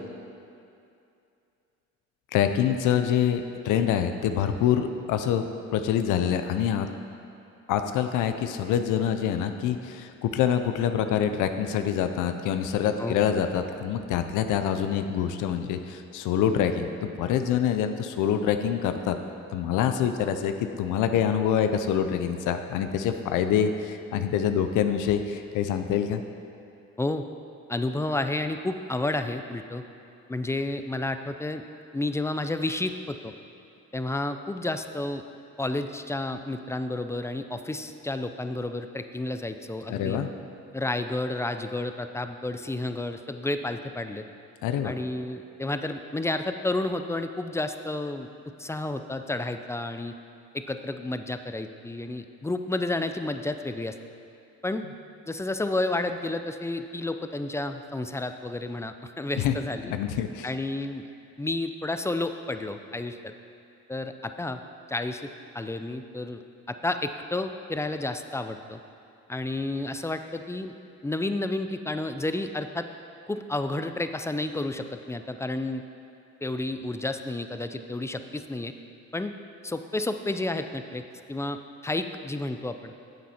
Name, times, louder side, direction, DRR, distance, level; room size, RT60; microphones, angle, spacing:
voice 1, 2.3-6.9 7.7-19.2 19.5-26.2 39.9-40.3 44.6-44.9 59.4-59.5 59.8-60.5, left 9 dB, 90° left, 8 dB, 0.6 m, -26 dB
voice 2, 27.7-29.8 30.3-31.6 31.9-33.3 33.9-35.2 35.6-40.2 40.7-44.3 44.8-48.3 48.6-50.2 50.5-54.0 54.6-54.9 55.3-59.9 60.4-61.0 61.4-63.3 63.9-64.6 64.9-66.4 66.7-68.8 69.3-70.7 71.0-72.9 73.3-75.8 76.4-78.7 79.1-79.3 79.6-82.9, left 2 dB, 10° left, 8 dB, 0.4 m, -31 dB
9.1 x 7.5 x 4.3 m, 2.6 s
cardioid pair, 90°, 30 cm